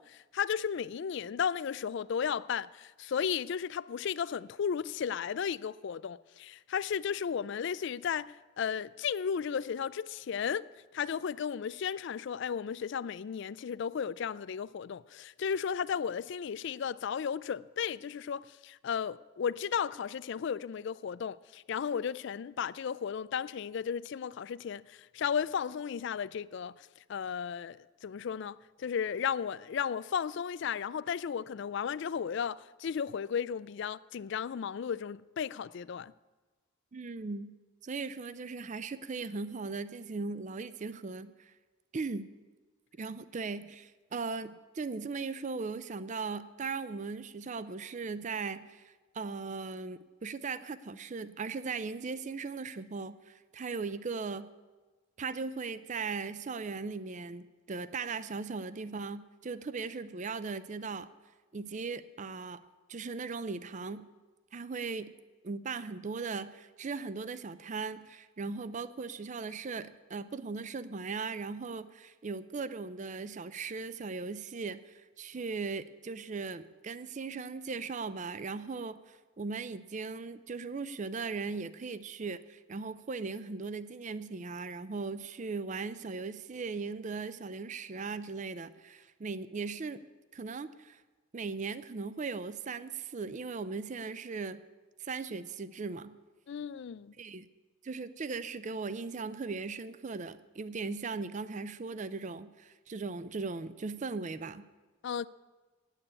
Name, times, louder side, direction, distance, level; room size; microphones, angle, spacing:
voice 1, 0.0-10.7 10.9-36.1 96.5-97.1 105.0-105.3, left 7 dB, 55° left, 0.3 m, -34 dB
voice 2, 36.9-37.5 37.8-41.5 41.9-42.3 43.0-54.5 55.2-61.1 61.5-62.6 62.9-64.1 64.5-65.1 65.4-90.0 90.3-91.0 91.3-94.6 95.0-96.1 97.2-97.5 97.8-104.6, right 4 dB, 35° right, 0.4 m, -38 dB
9.0 x 8.6 x 9.6 m
head